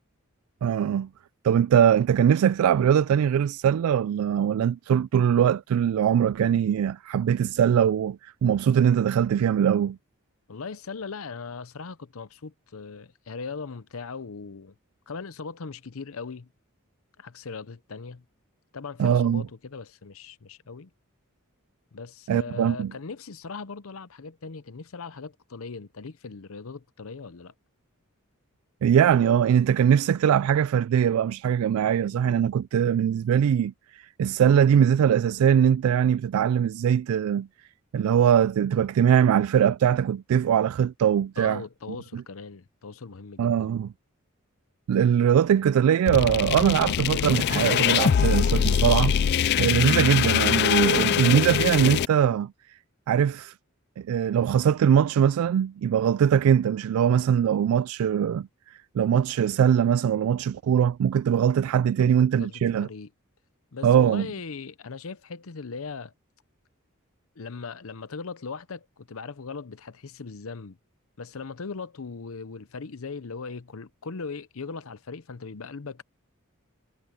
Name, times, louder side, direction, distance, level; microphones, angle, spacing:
voice 1, 0.6-1.1 1.4-10.0 19.0-19.4 22.3-22.9 28.8-37.5 37.9-41.6 42.1-42.2 43.4-43.9 44.9-49.1 49.6-52.5 53.1-53.5 54.0-58.5 58.9-62.9 63.8-64.3, right 8 dB, 80° right, 0.3 m, -21 dB
voice 2, 10.5-14.7 15.1-16.5 17.2-18.2 18.7-20.9 21.9-27.5 41.4-43.7 62.0-63.1 63.7-66.1 67.4-70.8 71.2-76.0, left 4 dB, 70° left, 0.7 m, -39 dB
sound 1, 46.1-52.1, left 8 dB, 50° left, 0.3 m, -23 dB
head